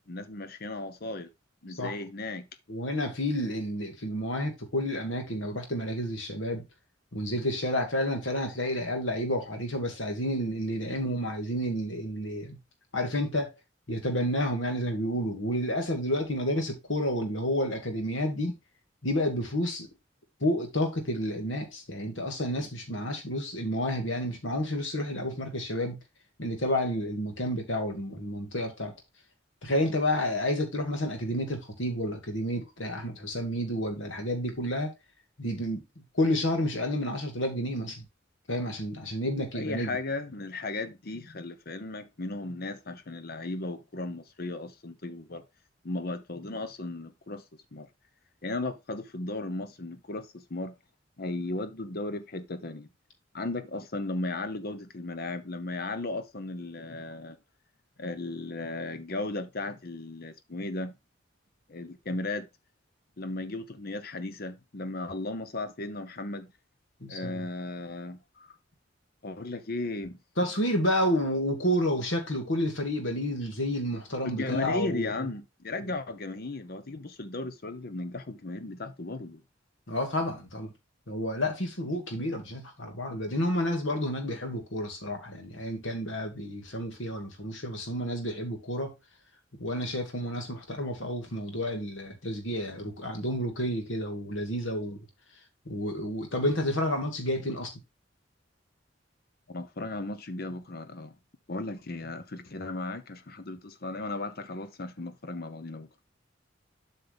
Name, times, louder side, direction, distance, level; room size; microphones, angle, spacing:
voice 1, 0.1-1.3 1.6-2.5 39.5-45.4 45.8-47.4 47.7-47.9 48.4-50.7 51.2-52.9 53.3-57.4 58.0-60.9 61.7-62.5 63.2-66.5 67.1-68.5 69.2-70.2 74.2-79.4 99.5-101.2 101.5-105.9, left 2 dB, 55° left, 0.9 m, -36 dB
voice 2, 2.7-6.6 7.1-12.6 12.9-13.5 13.9-18.6 19.0-19.9 20.4-26.0 26.4-28.9 29.6-34.9 35.4-35.8 36.1-38.0 38.5-39.9 67.0-67.4 70.4-75.1 79.9-80.7 81.1-88.9 89.6-95.0 95.7-97.7, left 1 dB, 80° left, 2.4 m, -30 dB
8.0 x 5.6 x 3.5 m
head